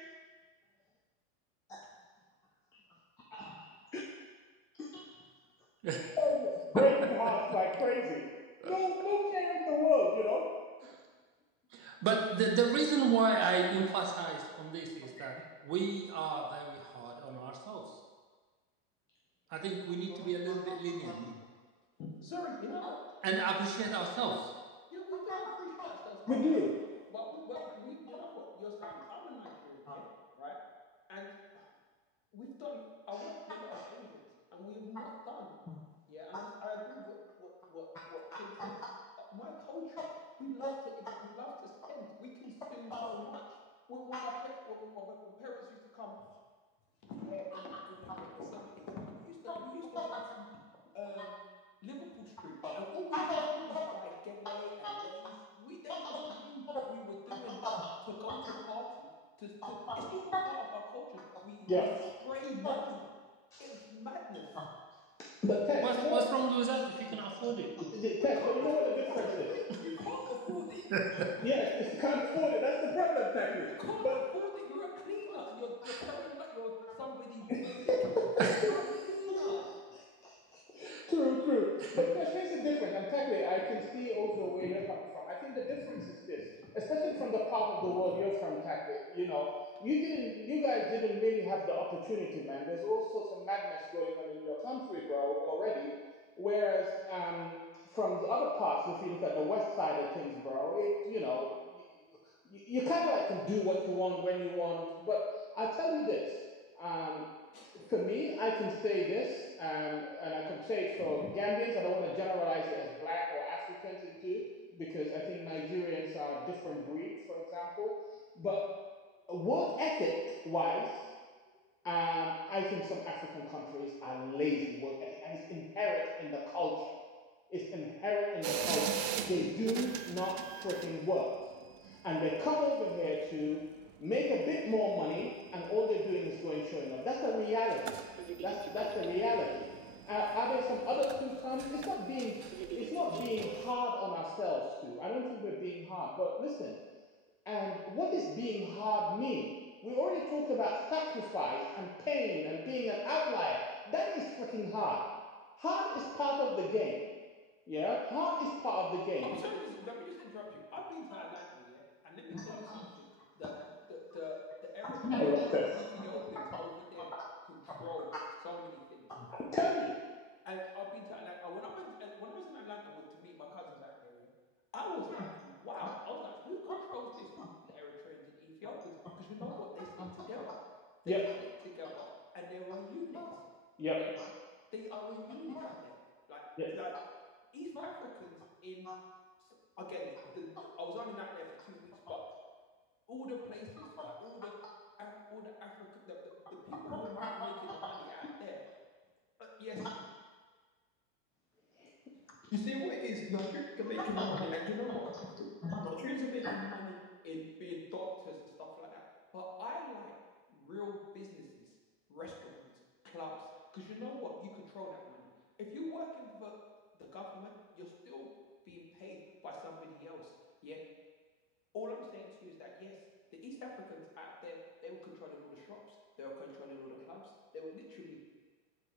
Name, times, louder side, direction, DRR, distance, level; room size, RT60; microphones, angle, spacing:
voice 1, 6.2-8.2 8.6-10.5 15.2-15.3 20.2-20.3 20.7-20.8 21.0-21.1 22.8-22.9 25.3-25.4 25.8-25.9 26.3-27.0 29.9-30.0 33.7-33.8 35.7-35.8 38.6-38.7 40.0-40.1 40.6-40.7 42.9-43.1 52.6-52.7 53.1-53.4 53.7-53.8 54.8-54.9 55.9-56.3 57.3-57.9 58.4-58.5 59.6-60.0 61.7-62.1 62.6-62.7 63.5-63.7 65.2-66.2 67.4-69.5 71.1-73.7 74.0-74.2 77.5-78.0 78.4-78.7 79.3-79.6 80.2-86.4 86.7-89.5 89.8-95.9 96.4-97.6 97.9-101.9 102.5-105.3 105.5-106.4 106.8-107.3 107.7-114.4 114.7-117.9 118.4-118.7 119.3-121.1 121.8-126.8 127.5-131.4 131.8-133.7 134.0-137.9 138.4-139.7 140.1-142.4 142.7-146.8 147.5-149.5 149.8-155.0 155.6-157.0 157.7-159.3 161.1-161.2 162.3-162.8 164.8-166.0 167.7-167.9 169.1-170.0 180.0-180.1 181.1-181.2 183.1-183.3 183.8-184.3 185.5-185.7 186.6-186.8 187.7-187.9 188.9-189.0 194.0-194.1 196.9-197.5 201.8-201.9 204.2-204.3 205.6-205.8 206.4-206.5, left 2 dB, 10° left, -4 dB, 0.3 m, -34 dB
voice 2, 11.8-15.4 15.6-18.0 19.5-21.3 23.2-24.5 65.8-67.7 70.9-71.3 74.4-74.5 75.9-76.0 78.4-78.6 80.8-81.0 81.8-82.1, right 5 dB, 40° right, 2 dB, 0.8 m, -33 dB
voice 3, 22.0-23.0 24.9-26.4 27.1-30.0 30.4-30.5 31.1-31.7 32.3-34.2 34.5-35.6 36.1-38.8 39.3-40.1 40.4-40.7 41.1-43.4 43.9-46.2 47.0-50.4 50.9-51.4 51.8-57.7 58.1-59.1 59.4-61.9 62.2-63.1 63.6-64.5 68.2-70.8 73.8-77.5 77.8-77.9 78.6-79.7 84.4-84.7 85.7-85.8 87.8-87.9 107.5-107.7 111.0-111.1 129.2-129.3 159.2-163.1 163.4-163.5 163.9-164.4 164.6-165.5 166.0-167.1 167.4-168.1 168.4-169.1 170.4-174.3 174.7-177.3 177.7-180.5 181.0-181.2 181.6-182.1 182.3-183.2 184.0-184.1 184.7-185.9 186.3-186.4 186.7-186.9 187.5-188.9 189.8-192.2 193.1-194.5 195.0-195.7 196.0-196.3 196.6-198.6 199.4-199.8 202.5-205.1 205.4-205.5 205.8-206.9 207.2-209.0 209.3-210.1 210.5-211.7 212.1-212.7 213.0-215.3 215.6-216.5 217.0-218.3 218.7-219.2 219.4-220.3 220.6-220.8 221.7-223.0 223.4-224.6 224.8-225.8 226.2-227.2 227.5-228.2, left 2 dB, 55° left, -1 dB, 1.4 m, -44 dB
sound 1, 128.4-143.7, right 9 dB, 70° right, 0.5 m, -42 dB
6.8 x 4.1 x 3.5 m, 1.4 s
supercardioid pair, 140°, 34 cm